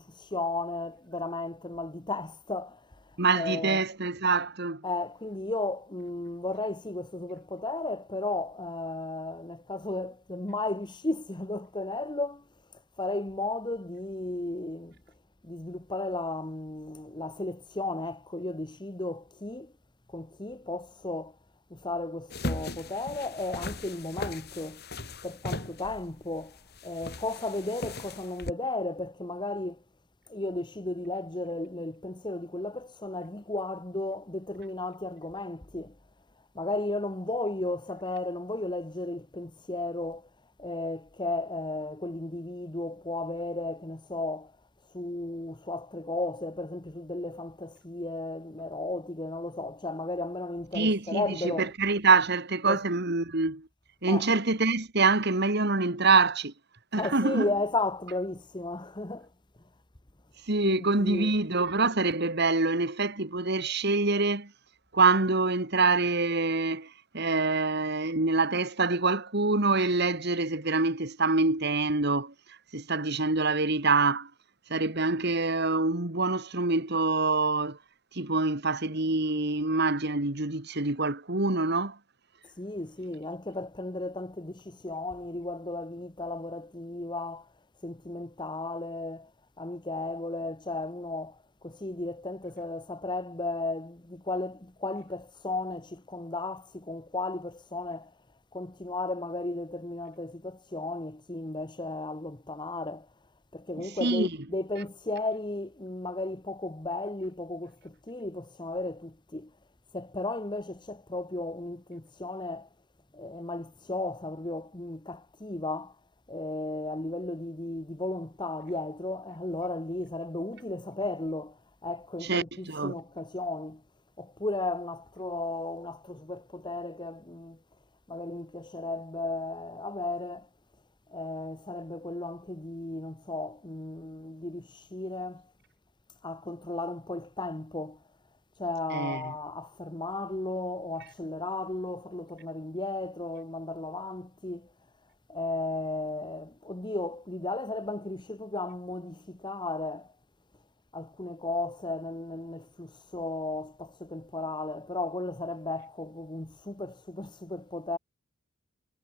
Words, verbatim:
confusione, veramente mal di testa. Mal di eh, testa, esatto. Eh, quindi io mh, vorrei sì questo superpotere, però eh, nel caso che se mai riuscissi ad ottenerlo, farei in modo di, di sviluppare la, la selezione. Ecco, io decido chi, con chi posso usare questo potere e anche il momento, per quanto tempo, eh, cosa vedere e cosa non vedere, perché magari io decido di leggere il, il pensiero di quella persona riguardo determinati argomenti. Magari io non voglio sapere, non voglio leggere il pensiero eh, che eh, quell'individuo può avere, che ne so, su, su altre cose, per esempio su delle fantasie erotiche, non lo so, cioè magari a me non Sì, sì, dici per interesserebbero. carità, certe cose mm, e in Eh, certi testi è anche meglio non entrarci. eh sì, esatto, bravissima. Sì, Quindi, condivido, però sarebbe bello in effetti poter scegliere quando entrare eh, nella testa di qualcuno e leggere se veramente sta mentendo, se sta dicendo la verità. Sarebbe anche un buono strumento tipo in fase di, immagina, di giudizio di qualcuno, no? sì, sì, anche per prendere tante decisioni riguardo la vita lavorativa, sentimentale, amichevole, cioè uno così direttamente sa- saprebbe di quale- di quali persone circondarsi, con quali persone continuare magari determinate situazioni e chi invece allontanare, perché comunque dei, Sì, dei pensieri mh, magari poco belli, poco costruttivi possiamo avere tutti. Se però invece c'è proprio un'intenzione eh, maliziosa, proprio mh, cattiva, eh, a livello di, di- di volontà dietro, e allora lì sarebbe utile saperlo, ecco, in tantissime certo. occasioni. Oppure un altro, un altro superpotere che mh, magari mi piacerebbe avere eh, sarebbe quello anche di, non so, mh, di riuscire a controllare un po' il tempo, cioè Eh, a, a fermarlo o accelerarlo, farlo tornare indietro, mandarlo avanti. Eh, oddio, l'ideale sarebbe anche riuscire proprio a modificare alcune cose nel, nel- nel flusso spazio-temporale, però quello sarebbe ecco proprio un super super super potere.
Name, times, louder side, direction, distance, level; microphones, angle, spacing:
voice 1, 0.0-3.0 3.3-3.8 4.8-12.4 13.0-14.9 15.4-19.7 20.1-21.4 21.7-24.8 25.2-26.6 26.8-29.8 30.3-36.0 36.5-40.3 40.6-44.5 44.9-51.7 52.7-52.8 54.1-54.3 57.0-59.3 60.6-61.3 82.6-87.5 87.8-89.3 89.6-98.1 98.5-103.1 103.5-109.5 109.9-112.7 113.1-115.9 116.3-123.8 124.2-127.6 128.1-130.5 131.1-135.5 136.2-138.0 138.6-144.7 145.3-150.1 150.9-158.0, left 2 dB, 20° left, 1.2 m, -34 dB
voice 2, 3.2-4.8 50.7-53.7 54.0-56.5 56.9-57.5 60.5-64.5 64.9-66.9 67.1-72.3 72.7-74.3 74.7-77.8 78.1-82.0 104.0-104.3 122.3-122.4 122.7-123.0 138.9-139.2, right 3 dB, 55° right, 2.6 m, -25 dB
sound 1, 22.3-28.5, left 2 dB, 50° left, 6.8 m, -38 dB
head